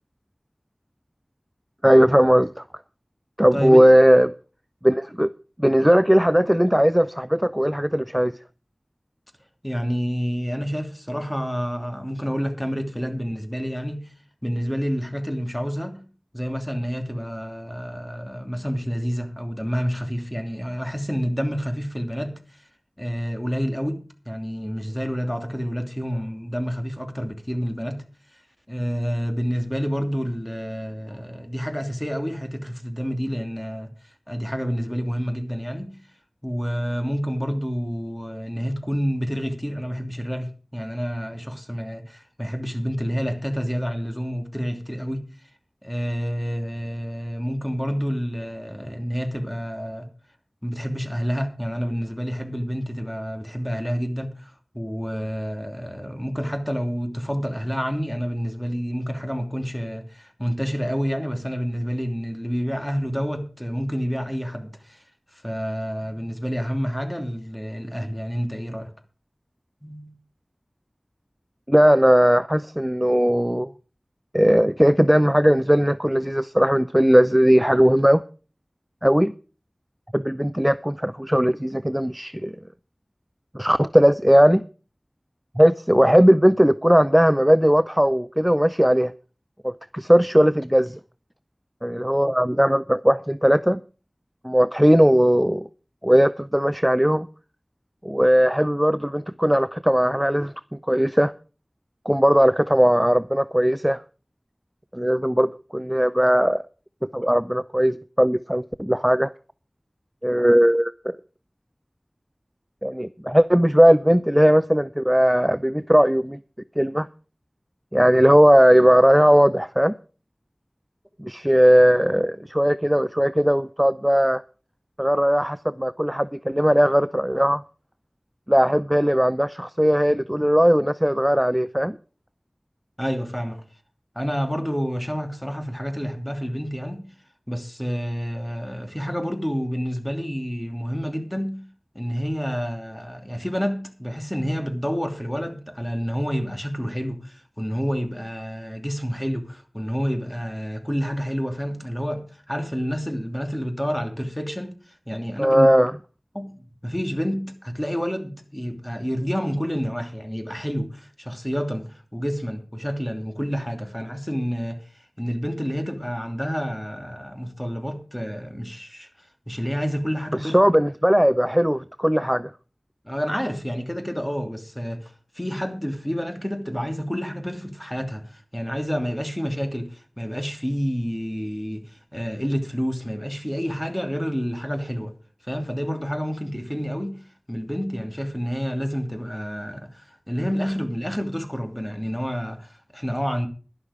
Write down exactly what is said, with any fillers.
ايوه فاهم قصدك. طب طيب وبالنسبه بالنسبه لك ايه الحاجات اللي انت عايزها في صاحبتك وايه الحاجات اللي مش عايزها؟ يعني انا شايف الصراحه، ممكن اقول لك كام ريد فلاج بالنسبه لي يعني. بالنسبه لي الحاجات اللي مش عاوزها، زي مثلا ان هي تبقى مثلا مش لذيذه او دمها مش خفيف. يعني احس ان الدم الخفيف في البنات آه، قليل قوي، يعني مش زي الولاد. اعتقد الولاد فيهم دم خفيف اكتر بكتير من البنات. آه، بالنسبة لي برضو ال- آه، دي حاجة أساسية قوي، حتة خفة الدم دي، لأن آه، دي حاجة بالنسبة لي مهمة جدا يعني. وممكن برضو إن هي تكون بترغي كتير. أنا ما بحبش الرغي، يعني أنا شخص ما ما يحبش البنت اللي هي لتاتة زيادة عن اللزوم وبترغي كتير قوي. آه، ممكن برضو ال- إن هي تبقى ما بتحبش أهلها. يعني أنا بالنسبة لي أحب البنت تبقى بتحب أهلها جدا، وممكن حتى لو تفضل أهلها عني. أنا بالنسبة لي ممكن حاجة ما تكونش منتشرة قوي يعني، بس أنا بالنسبة لي إن اللي بيبيع أهله دوت ممكن يبيع أي حد. فبالنسبة لي أهم حاجة ال- الأهل. يعني أنت إيه رأيك؟ لا انا حاسس انه آه، كده كده اهم حاجه بالنسبه لي انها تكون لذيذه. الصراحه بالنسبه لي اللذيذه دي حاجه مهمه قوي قوي. بحب البنت اللي هي تكون فرفوشه ولذيذه كده، مش مش خبطه لازقه يعني. بحس واحب البنت اللي تكون عندها مبادئ واضحه وكده وماشيه عليها، وما بتتكسرش ولا تتجزأ. يعني اللي هو عندها مبدأ واحد اتنين تلاته واضحين و... وهي بتفضل ماشيه عليهم. واحب برضو البنت تكون علاقتها مع اهلها لازم تكون كويسه، تكون برضو علاقتها مع ربنا كويسه. يعني لازم برضو تكون هي بقى بتبقى ربنا كويس، بتصلي في كل حاجه. آه، يعني ما بحبش بقى البنت اللي هي مثلا تبقى بميت رأي وميت كلمة. يعني اللي هو يبقى رأيها واضح، فاهم؟ مش آه، شوية كده وشوية كده وتقعد بقى تغير رأيها حسب ما كل حد يكلمها لا غيرت رأيها. لا أحب هي اللي يبقى عندها شخصية، هي اللي تقول الرأي والناس هي اللي تغير عليه، فاهم؟ ايوه فاهمك. انا برضو شبهك الصراحه في الحاجات اللي احبها في البنت يعني. بس آه، في حاجه برضو بالنسبه لي مهمه جدا، ان هي يعني في بنات بحس ان هي بتدور في الولد على ان هو يبقى شكله حلو، وان هو يبقى جسمه حلو، وان هو يبقى كل حاجه حلوه. فاهم اللي هو عارف الناس البنات اللي بتدور على البرفكشن. يعني انا بالنسبه آه. مفيش بنت هتلاقي ولد يبقى يرضيها من كل النواحي، يعني يبقى حلو شخصية وجسما وشكلا وكل حاجة. فأنا حاسس إن إن البنت اللي هي تبقى عندها متطلبات، مش مش اللي هي عايزة كل حاجة بس هو بيرفكت. بالنسبة لها هيبقى حلو في كل حاجة. أنا عارف يعني كده كده أه، بس في حد في بنات كده بتبقى عايزة كل حاجة بيرفكت في حياتها. يعني عايزة ما يبقاش في مشاكل، ما يبقاش في آه، قلة فلوس، ما يبقاش في أي حاجة غير الحاجة الحلوة. فاهم؟ فدي برضو حاجة ممكن تقفلني قوي من البنت. يعني شايف إن هي لازم تبقى اللي هي من الآخر من الآخر بتشكر ربنا، يعني إن هو إحنا أه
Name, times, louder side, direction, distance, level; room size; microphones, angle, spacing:
voice 1, 1.8-2.5 3.4-4.3 4.8-5.3 5.6-8.3 71.7-73.7 74.3-78.2 79.0-79.3 80.1-82.6 83.5-84.6 85.6-89.1 89.6-91.0 91.8-93.8 94.4-95.6 96.0-97.3 98.0-100.5 100.9-101.3 102.1-104.0 104.9-106.6 107.1-109.3 110.2-111.2 112.8-116.4 116.8-117.1 117.9-119.9 121.2-124.4 125.0-127.6 128.5-132.0 155.4-155.9 170.4-172.5, equal, 10° right, 0.5 m, -18 dB
voice 2, 3.5-3.9 9.6-14.1 14.4-16.0 16.3-22.6 23.0-28.0 28.7-35.9 36.4-45.3 45.8-50.1 50.6-65.0 65.3-68.9 69.8-70.1 133.0-133.6 134.1-137.1 137.5-141.6 141.9-154.7 155.1-155.7 156.3-164.8 165.2-169.1 169.5-170.6 173.0-185.1 185.4-187.2 187.5-193.5, equal, 10° left, 2.8 m, -29 dB
11.5 x 11.5 x 5.0 m
wide cardioid pair, 45°, 0 cm